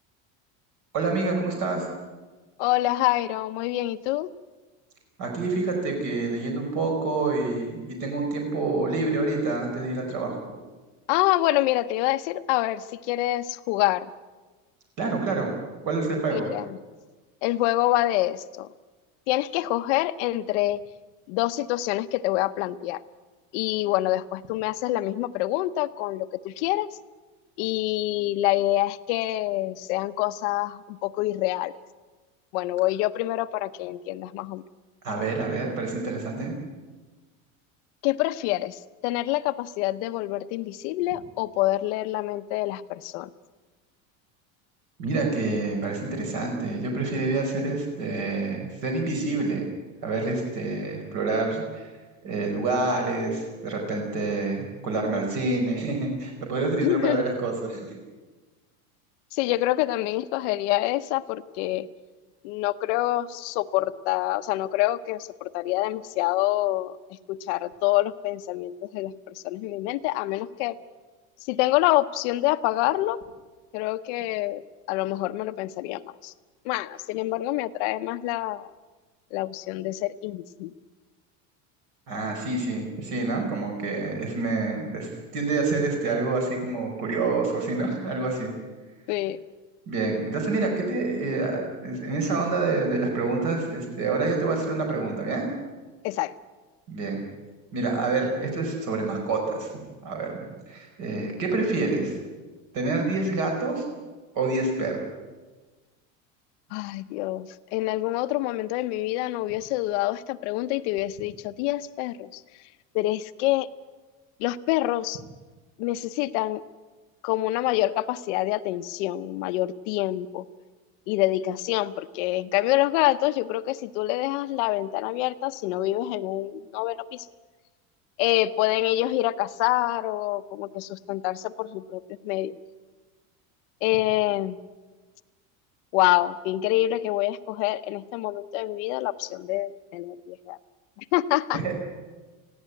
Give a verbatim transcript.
Hola amiga, ¿cómo estás? Hola Jairo, muy bien, ¿y tú? Aquí fíjate que leyendo un poco y, y tengo un tiempo libre ahorita antes de ir al trabajo. Ah, bueno, mira, te iba a decir, a ver si quieres jugar. Claro, claro. ¿Cuál es el juego? Mira, el juego va de esto. Tienes que escoger entre dos situaciones que te voy a plantear. Y bueno, después tú me haces la misma pregunta con lo que tú quieras. Y la idea es que sean cosas un poco irreales. Bueno, voy yo primero para que entiendas más o menos. A ver, a ver, parece interesante. ¿Qué prefieres? ¿Tener la capacidad de volverte invisible o poder leer la mente de las personas? Mira que parece interesante. Yo preferiría ser, este, ser invisible, saber este, explorar eh, lugares, de repente colarme al cine. Lo podría utilizar para varias cosas. Sí, yo creo que también escogería esa porque no creo soportar, o sea, no creo que soportaría demasiado escuchar todos los pensamientos de las personas en mi mente, a menos que si tengo la opción de apagarlo, creo que a lo mejor me lo pensaría más. Bueno, sin embargo, me atrae más la, la opción de ser invisible. Ah, sí, sí, sí, ¿no? Como que es, me, es- tiende a ser este, algo así como curioso, así, ¿no? Algo así. Sí. Bien, entonces mira, ¿qué te, eh, en esa onda de, de las preguntas, este, ahora yo te voy a hacer una pregunta, ¿bien? Exacto. Bien, mira, a ver, esto es sobre mascotas. A ver, eh, ¿qué prefieres? ¿Tener diez gatos o diez perros? Ay, Dios. En algún otro momento de mi vida no hubiese dudado esta pregunta y te hubiese dicho diez perros. Pero es que los perros necesitan como una mayor capacidad de atención, mayor tiempo y dedicación, porque en cambio los gatos, yo creo que si tú le dejas la ventana abierta, si no vives en un noveno piso, eh, pueden ellos ir a cazar o como que sustentarse por sus propios medios. Eh, Wow, qué increíble que voy a escoger en este momento de mi vida la opción de tener diez gatos.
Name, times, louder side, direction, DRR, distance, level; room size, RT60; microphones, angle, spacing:
voice 1, 0.9-1.9 5.2-10.4 15.0-15.5 15.8-16.5 35.0-36.6 45.0-49.7 50.0-51.9 52.2-58.0 82.1-88.5 89.9-95.5 96.9-97.2 97.7-102.2 102.7-103.8 104.3-105.0 141.5-141.7, right 3 dB, 50° right, 2 dB, 5.1 m, -27 dB
voice 2, 2.6-4.3 11.1-14.1 16.3-16.8 17.4-18.7 19.3-20.8 21.3-23.0 23.5-26.9 27.6-31.7 32.5-34.6 38.0-43.3 56.8-57.2 59.3-61.9 62.4-66.9 67.3-70.8 71.4-73.2 73.7-74.6 74.9-76.3 76.6-78.7 79.3-80.7 89.1-89.4 96.0-96.4 106.7-112.4 112.9-113.7 114.4-115.2 115.8-116.6 117.2-120.5 121.1-127.3 128.2-132.6 133.8-134.6 135.9-140.6 141.0-141.6, left 16 dB, 60° left, 12 dB, 0.8 m, -26 dB
20.0 x 15.5 x 9.6 m, 1.3 s
cardioid pair, 165°, 40 cm